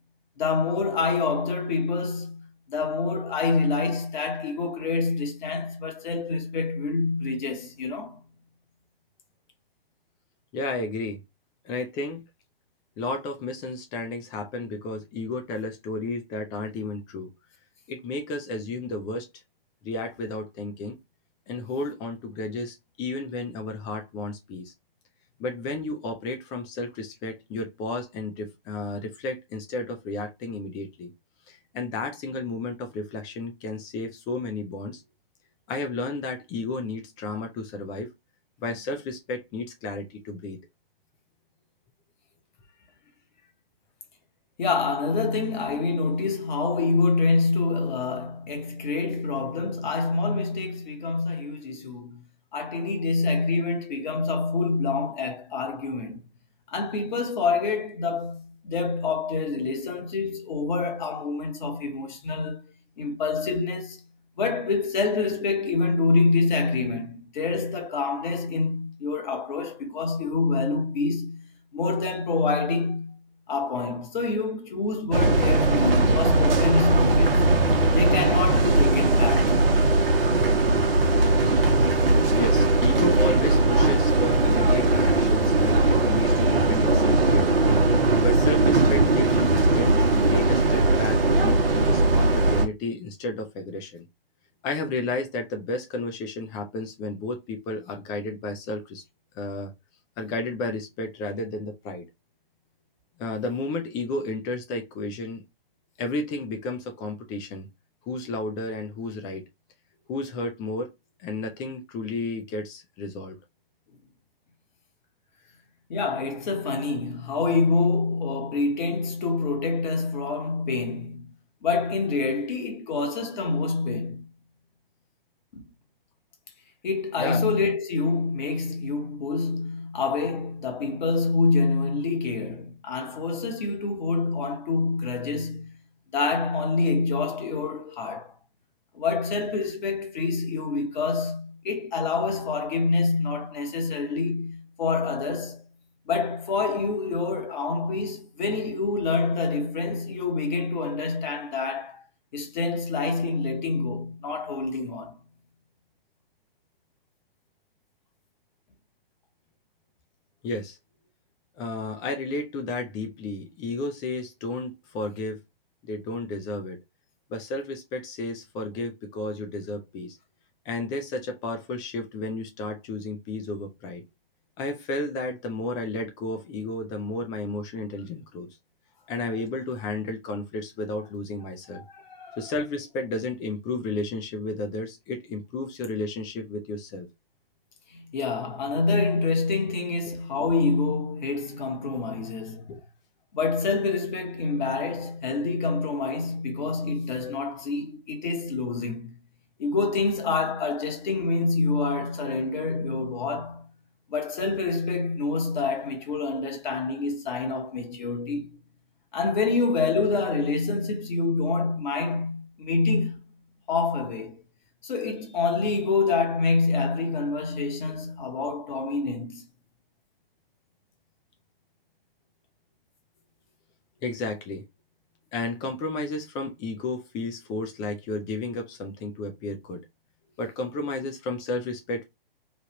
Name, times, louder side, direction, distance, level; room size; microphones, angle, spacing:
voice 1, 0.4-8.2 44.6-52.2 52.5-56.2 56.7-62.6 63.0-64.0 64.4-71.5 71.7-73.2 73.5-77.6 77.9-79.6 115.9-121.3 121.6-124.3 125.5-125.6 126.8-135.7 136.1-138.3 138.9-145.6 146.1-152.0 152.3-155.1 181.7-182.4 187.9-192.7 193.3-199.1 199.6-203.7 204.1-208.6 209.1-213.2 213.7-214.4 214.8-219.4, left 4 dB, 50° left, 1.1 m, -26 dB
voice 2, 10.5-11.2 11.6-12.2 13.0-17.3 17.9-19.3 19.8-21.0 21.5-24.7 25.4-31.1 31.5-35.0 35.7-38.1 38.6-40.6 82.3-87.7 88.2-94.0 94.6-99.0 99.3-99.7 100.2-102.1 103.2-105.4 106.0-107.7 108.1-109.4 110.1-110.9 111.2-113.4 127.2-127.5 160.4-160.8 161.6-165.4 165.8-166.8 167.3-170.2 170.7-174.0 174.6-178.5 179.1-181.8 182.4-187.1 192.7-192.8 224.0-224.6 225.3-229.8 230.4-232.0, left 2 dB, 15° left, 0.4 m, -32 dB
sound 1, 75.1-92.7, right 2 dB, 70° right, 1.0 m, -20 dB
3.2 x 2.3 x 2.9 m
figure-of-eight pair, 130°, 29 cm